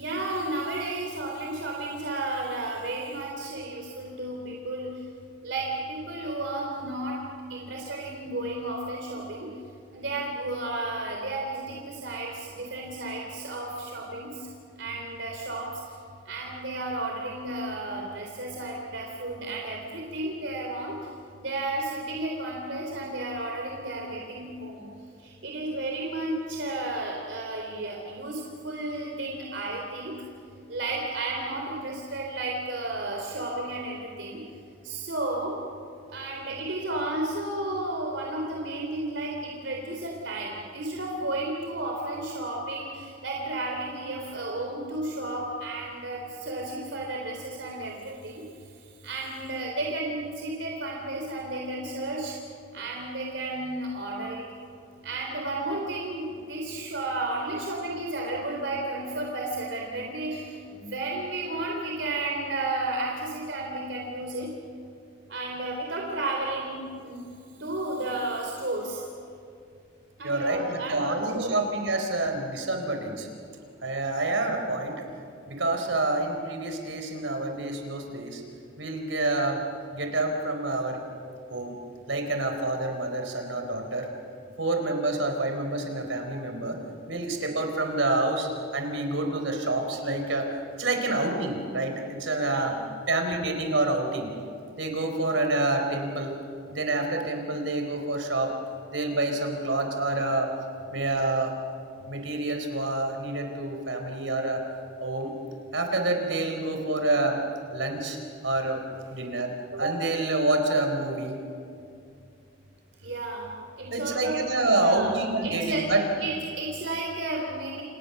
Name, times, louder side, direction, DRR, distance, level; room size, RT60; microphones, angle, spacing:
voice 1, 0.0-5.0 5.4-7.2 7.5-9.5 9.9-14.5 14.8-16.0 16.2-20.9 21.4-24.8 25.2-30.1 30.7-34.4 34.8-35.6 36.1-48.4 49.0-52.3 52.7-54.5 55.0-64.5 65.3-69.0 70.2-71.5 92.4-92.8 113.0-114.4 114.8-115.1 115.4-115.9 116.2-117.8, right 2 dB, 75° right, 0 dB, 3.3 m, -33 dB
voice 2, 70.2-73.3 73.8-75.0 75.5-78.4 78.8-79.6 79.9-81.0 81.5-81.8 82.1-84.1 84.6-86.8 87.1-90.5 90.8-92.7 93.1-94.3 94.8-96.4 96.7-98.6 98.9-100.5 100.9-101.5 102.0-104.6 105.0-105.3 105.7-107.4 107.7-108.2 108.4-108.8 109.1-111.4 113.9-116.0, right 2 dB, 90° right, 4 dB, 4.3 m, -27 dB
29.5 x 28.5 x 7.0 m, 2.4 s
head